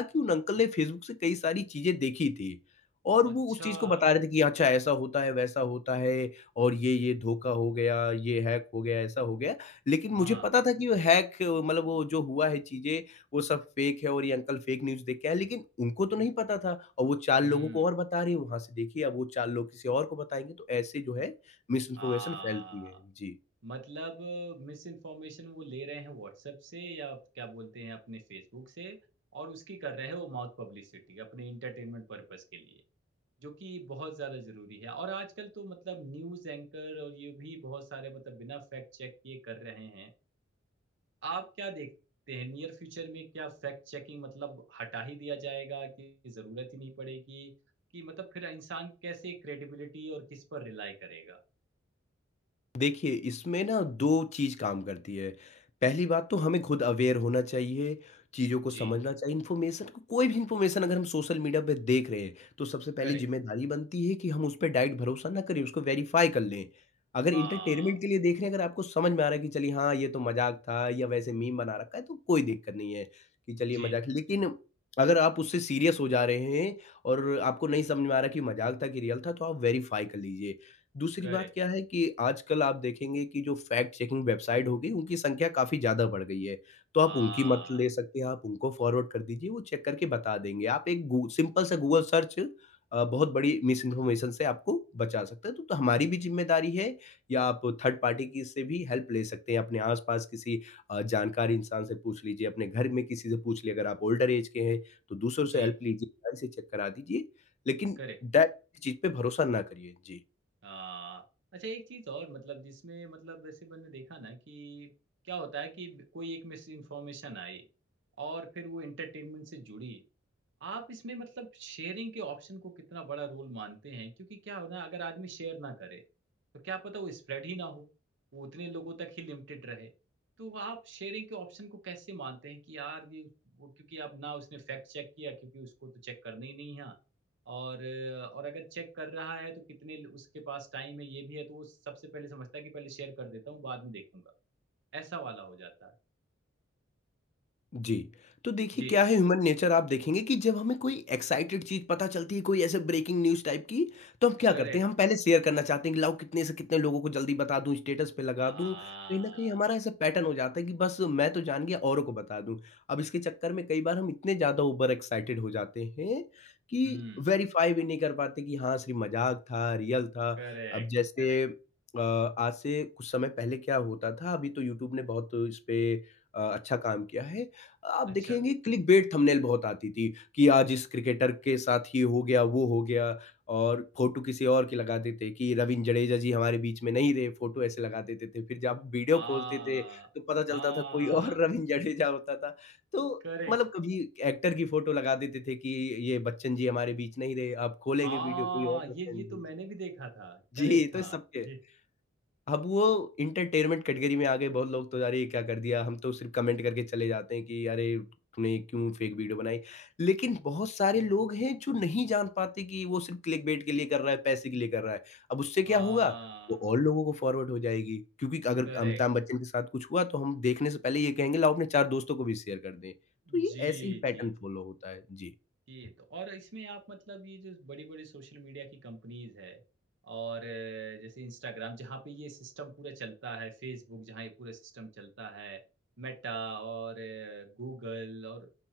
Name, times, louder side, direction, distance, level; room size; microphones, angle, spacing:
voice 1, 0.0-2.6 3.0-21.3 21.7-23.4 52.7-55.5 55.8-58.0 58.3-66.7 67.1-73.1 73.5-74.6 75.0-80.6 80.9-86.6 86.9-92.5 92.9-104.8 105.1-106.0 106.2-107.2 107.7-108.0 108.3-108.5 108.8-110.2 147.7-148.1 148.4-158.8 159.1-162.6 162.9-170.4 170.7-171.5 171.9-176.0 176.3-189.8 190.3-193.2 193.5-198.8 199.1-199.2 200.6-201.0 201.3-201.5 202.5-208.0 208.4-216.2 216.5-222.9 223.3-225.3, left 4 dB, 35° left, 0.4 m, -29 dB
voice 2, 3.6-4.0 10.2-10.5 17.4-17.8 22.0-23.0 23.6-29.0 29.3-32.8 33.4-40.1 41.2-41.9 42.3-47.5 47.9-51.4 58.6-58.9 63.0-63.2 67.3-67.9 73.5-74.0 81.2-81.5 87.0-87.8 105.4-105.7 108.0-108.1 110.6-111.2 111.5-114.9 115.2-117.6 118.2-120.0 120.6-126.0 126.6-127.9 128.3-129.9 130.4-133.3 133.6-136.9 137.5-144.2 144.9-146.0 148.7-148.9 154.5-154.8 158.4-159.6 166.8-167.2 170.4-170.9 171.2-171.4 178.1-178.4 189.1-190.1 190.5-191.4 193.2-193.6 197.9-201.6 215.6-216.7 218.6-219.0 223.3-224.8 225.7-229.6 230.0-235.6 236.0-238.5, right 4 dB, 65° right, 0.9 m, -41 dB
5.5 x 2.8 x 2.8 m
head